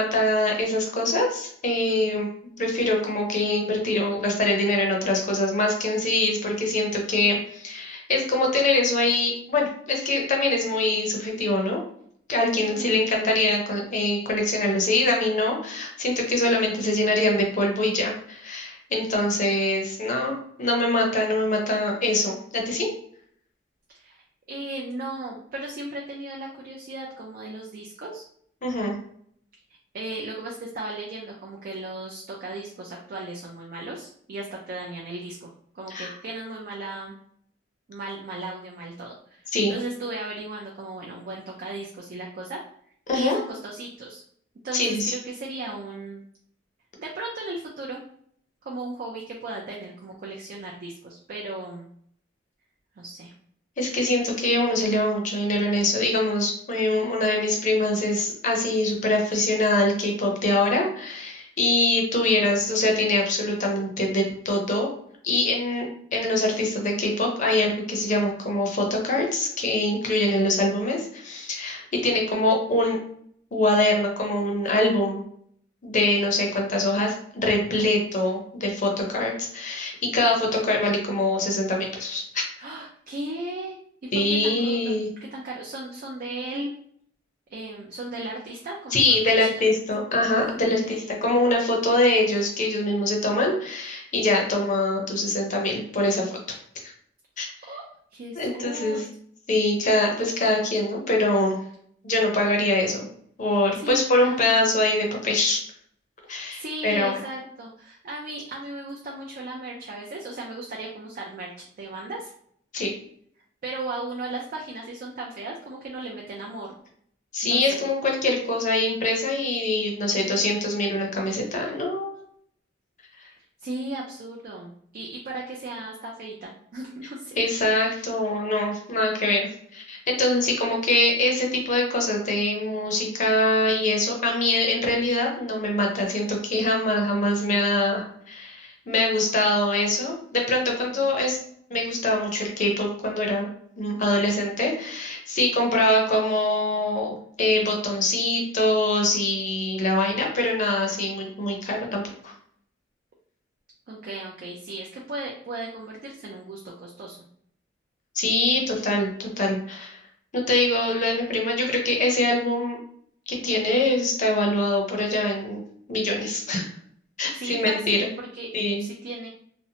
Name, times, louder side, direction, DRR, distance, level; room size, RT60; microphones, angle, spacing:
voice 1, 0.0-2.3 2.6-11.8 12.3-22.9 28.6-29.0 35.9-36.1 39.5-39.7 43.1-43.4 44.7-45.1 53.8-64.9 65.2-73.0 73.5-75.2 75.8-82.4 84.1-85.1 88.9-96.6 96.8-96.9 97.4-97.5 98.4-99.1 99.5-101.6 102.0-103.1 103.4-105.6 106.3-107.1 112.7-112.9 117.3-122.2 127.4-129.5 129.7-141.4 141.7-143.5 143.8-147.1 147.4-152.3 158.2-160.0 160.3-162.8 163.3-165.6 165.9-166.7 167.2-168.1 168.5-168.8, left 2 dB, 45° left, 1 dB, 0.6 m, -24 dB
voice 2, 24.5-28.2 29.9-37.1 37.9-42.6 43.1-44.2 44.6-46.2 47.0-48.0 48.6-51.9 53.0-53.3 77.7-78.0 82.6-84.9 85.2-86.7 87.5-89.8 90.3-91.1 97.5-97.8 98.1-99.1 103.8-104.8 106.3-112.3 113.6-116.7 117.4-117.8 120.0-120.4 123.6-127.5 140.7-141.1 153.9-157.2 167.3-168.5 168.8-169.3, right 2 dB, 50° right, -1 dB, 0.4 m, -36 dB
2.6 x 2.0 x 2.7 m, 0.64 s
head